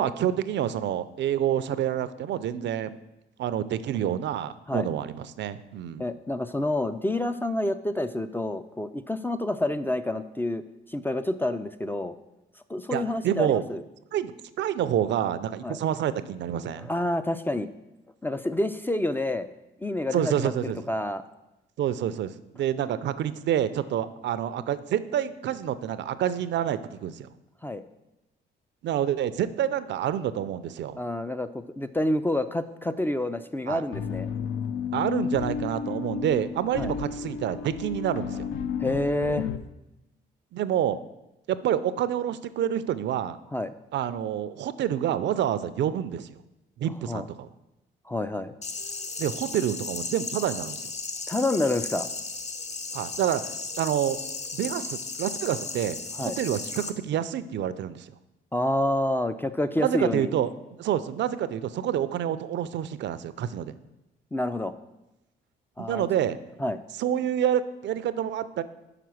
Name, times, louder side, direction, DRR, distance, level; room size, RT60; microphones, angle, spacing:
voice 1, 0.0-3.0 3.4-6.0 12.9-13.6 14.1-14.3 14.6-16.9 20.1-20.9 21.8-27.3 28.8-31.0 33.7-33.8 34.9-38.5 40.5-41.0 41.5-43.4 43.9-46.4 46.8-47.5 49.2-50.9 52.9-54.2 54.5-58.1 59.8-60.5 60.8-63.7 65.9-66.4 67.0-68.6, right 10 dB, 65° right, 14 dB, 0.4 m, -28 dB
voice 2, 6.0-10.6 10.9-12.2 12.7-13.8 15.6-15.8 16.8-17.7 18.2-19.5 19.8-21.2 27.6-27.8 31.0-34.3 36.8-36.9 38.8-39.5 43.5-43.7 47.1-47.3 48.1-48.5 51.3-52.1 56.2-56.4 58.5-60.3 64.3-64.7 65.8-66.0 66.6-66.8, left 1 dB, 10° left, 10 dB, 0.3 m, -28 dB
sound 1, 33.9-39.6, left 6 dB, 80° left, 0.5 m, -32 dB
sound 2, 48.6-56.9, left 4 dB, 35° left, 0.7 m, -35 dB
5.8 x 4.9 x 6.2 m, 0.95 s
cardioid pair, 90°, 20 cm